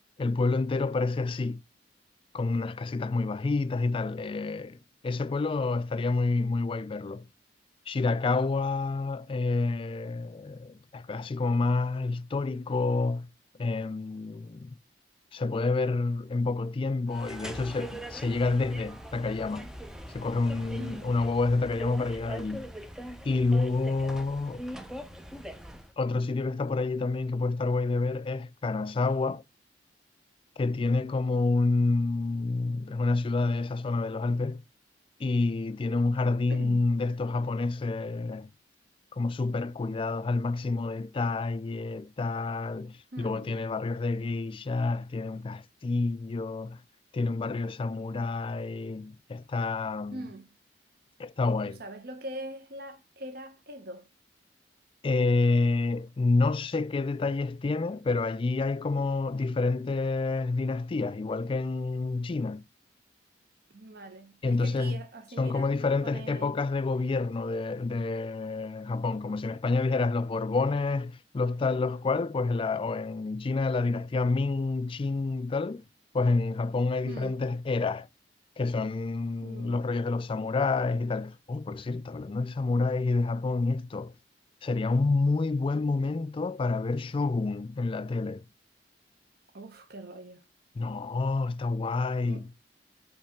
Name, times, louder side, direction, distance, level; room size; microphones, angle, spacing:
voice 1, 0.2-1.6 2.3-4.8 5.0-7.3 7.9-13.3 13.6-14.7 15.3-19.7 20.1-22.7 23.2-24.7 26.0-29.4 30.6-34.6 35.2-38.5 39.1-46.8 47.1-50.3 51.2-51.8 55.0-62.6 64.4-65.0 65.4-75.8 76.1-78.1 78.6-84.1 84.6-88.4 90.8-92.5, left 3 dB, 30° left, 0.3 m, -28 dB
sound 1, 17.1-25.9, right 1 dB, 5° right, 0.7 m, -42 dB
voice 2, 20.8-21.2 36.5-36.9 43.1-43.5 50.1-50.5 51.6-54.1 63.7-66.6 77.1-77.4 79.4-79.9 89.5-90.4 92.2-92.5, right 1 dB, 60° right, 1.0 m, -43 dB
8.8 x 3.2 x 5.8 m
head